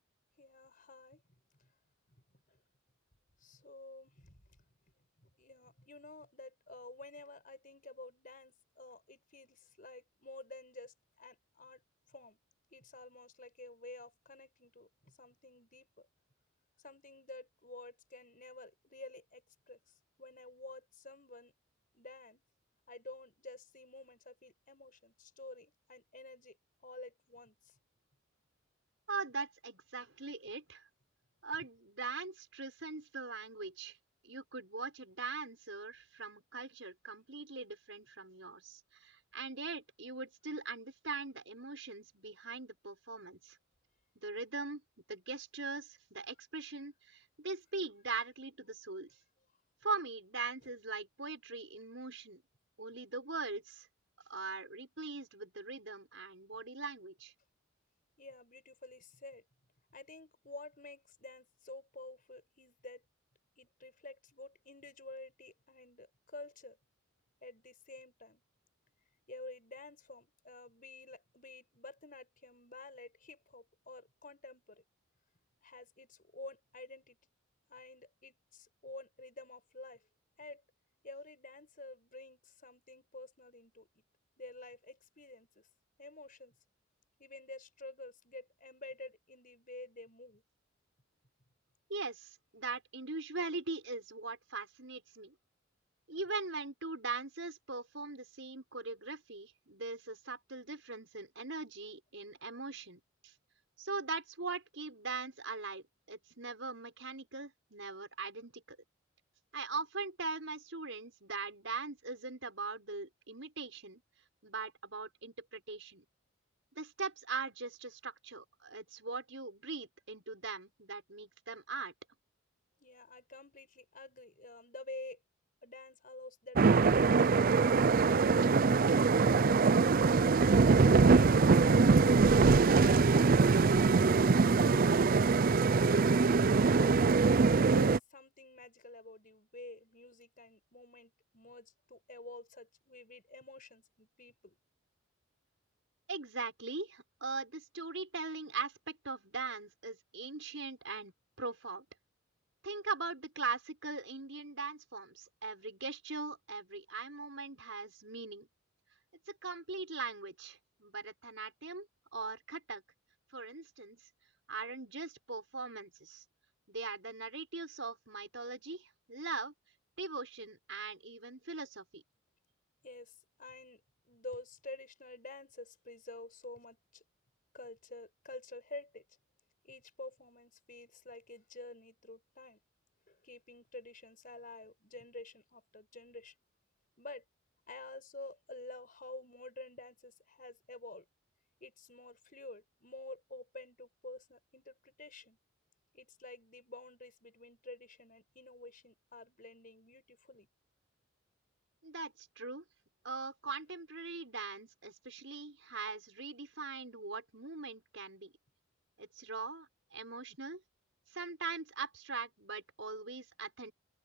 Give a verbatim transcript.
Yeah, hi. So, yeah, you know that uh, whenever I think about dance, uh, it feels like more than just an art form. It's almost like a way of connecting to something deeper, something that words can never really express. When I watch someone dance, I don't just see moments, I feel emotion, story, and energy all at once. Uh, that's exactly it. A dance transcends the language. You could watch a dancer from a culture completely different from yours, and yet you would still understand the emotions behind the performance. The rhythm, the gestures, the expression, they speak directly to the soul. For me, dance is like poetry in motion, only the words are replaced with the rhythm and body language. Yeah, beautifully said. I think what makes dance so powerful is that it reflects both individuality and culture at the same time. Every dance form, uh, be, li- be it Bharatanatyam, ballet, hip hop, or contemporary, has its own identity and its own rhythm of life. Yet, every dancer brings something personal into it. Their life experiences, emotions, even their struggles get embedded in the way they move. Yes, that individuality is what fascinates me. Even when two dancers perform the same choreography, there's a subtle difference in energy, in emotion. So that's what keeps dance alive. It's never mechanical, never identical. I often tell my students that dance isn't about the imitation, but about interpretation. The steps are just a structure. It's what you breathe into them that makes them art. Yeah, I completely agree. Um, the way dance allows that something magical about the way music and movement merge to evolve such vivid emotions in people. Exactly. Uh, the storytelling aspect of dance is ancient and profound. Think about the classical Indian dance forms. Every gesture, every eye movement has meaning. It's a complete language. Bharatanatyam or Kathak, for instance, aren't just performances. They are the narratives of mythology, love, devotion, and even philosophy. Yes, and those traditional dances preserve so much culture, cultural heritage. Each performance feels like a journey through time, keeping traditions alive generation after generation. But I also love how modern dances has evolved. It's more fluid, more open to personal interpretation. It's like the boundaries between tradition and innovation are blending beautifully. That's true. Uh, contemporary dance, especially, has redefined what movement can be. It's raw, emotional, sometimes abstract, but always authentic.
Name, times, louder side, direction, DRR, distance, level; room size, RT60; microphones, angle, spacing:
voice 1, 0.4-1.2 1.6-1.7 2.5-2.6 3.4-4.6 5.2-11.8 12.1-12.4 12.7-16.1 16.8-19.8 20.2-21.5 21.9-22.4 22.9-26.6 26.8-27.7 58.2-59.4 59.9-63.0 63.6-66.8 67.4-68.4 69.3-74.8 75.6-77.2 77.7-80.0 80.4-80.6 81.0-84.0 84.4-85.7 86.0-86.5 87.2-90.4 122.8-125.2 125.6-128.3 128.8-129.7 130.1-134.7 135.3-137.0 137.7-144.6 172.8-173.8 174.1-177.0 177.5-179.0 179.6-182.6 183.1-186.3 187.0-187.2 187.7-191.1 191.6-195.4 195.9-200.5, left 2 dB, 45° left, 5.9 m, -50 dB
voice 2, 29.1-30.8 31.4-34.0 34.2-43.6 44.1-44.8 45.1-49.1 49.8-52.4 52.8-53.9 54.3-57.3 91.9-95.3 96.1-103.3 103.8-108.8 109.5-114.0 114.4-116.0 116.7-121.9 146.1-151.1 151.4-151.8 152.6-158.5 159.3-161.9 162.1-162.8 163.3-164.1 164.5-166.2 166.7-169.5 170.0-172.0 201.8-202.6 203.0-208.3 209.0-210.6 211.1-213.7, right 4 dB, 75° right, 6.3 m, -41 dB
sound 1, 126.6-138.0, right 4 dB, 45° right, 0.5 m, -24 dB
open air
head